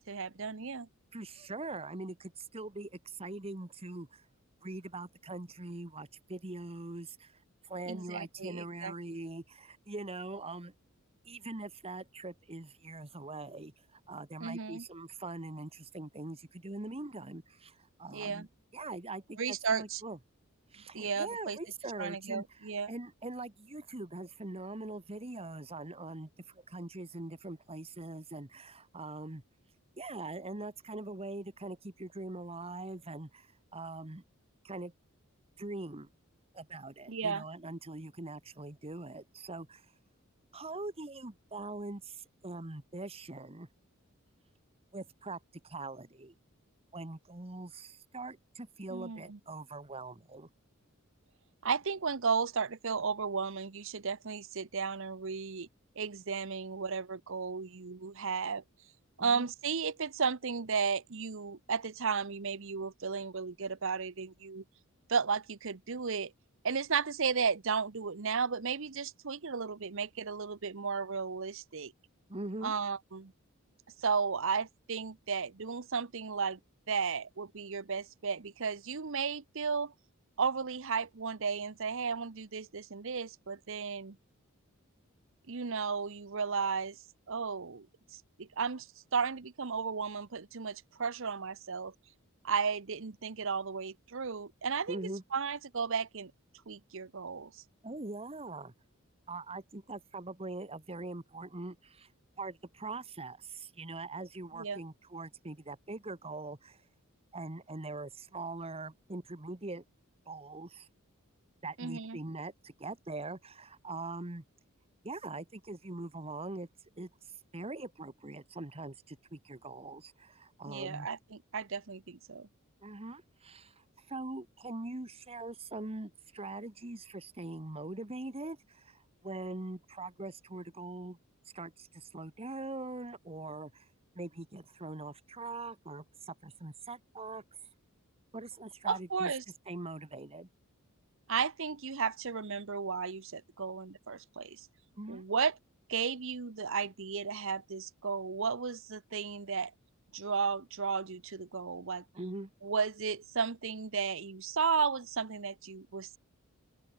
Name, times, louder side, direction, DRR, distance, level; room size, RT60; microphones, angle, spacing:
voice 1, 0.1-0.9 7.9-8.9 14.4-14.8 18.1-18.5 19.4-20.0 20.9-21.6 22.0-22.9 37.1-37.4 48.9-49.4 51.6-55.7 56.0-58.6 59.2-64.6 65.1-66.3 66.6-71.9 72.6-73.3 74.0-76.6 76.9-79.9 80.4-84.2 85.5-87.0 87.3-87.9 88.1-91.9 92.4-96.3 96.7-97.6 104.5-104.8 111.8-112.2 120.7-122.5 138.9-139.4 141.3-144.7 145.1-145.6 145.9-149.7 150.1-152.0 152.6-156.2, right 5 dB, 65° right, 0.9 m, -34 dB
voice 2, 1.1-4.2 4.6-10.7 11.2-18.5 18.7-20.2 20.7-29.4 30.0-34.2 34.6-34.9 35.6-36.1 36.5-39.8 40.5-43.7 44.9-46.3 46.9-50.5 59.2-59.5 72.3-72.7 94.9-95.2 97.8-98.7 99.3-102.1 102.4-106.8 107.3-109.8 110.2-110.9 111.6-114.4 115.0-116.7 117.0-117.1 117.5-121.1 122.8-131.2 131.5-133.9 134.1-137.4 138.3-139.3 139.7-140.5 145.0-145.2 152.1-152.5, right 2 dB, 30° right, 1.4 m, -42 dB
open air
head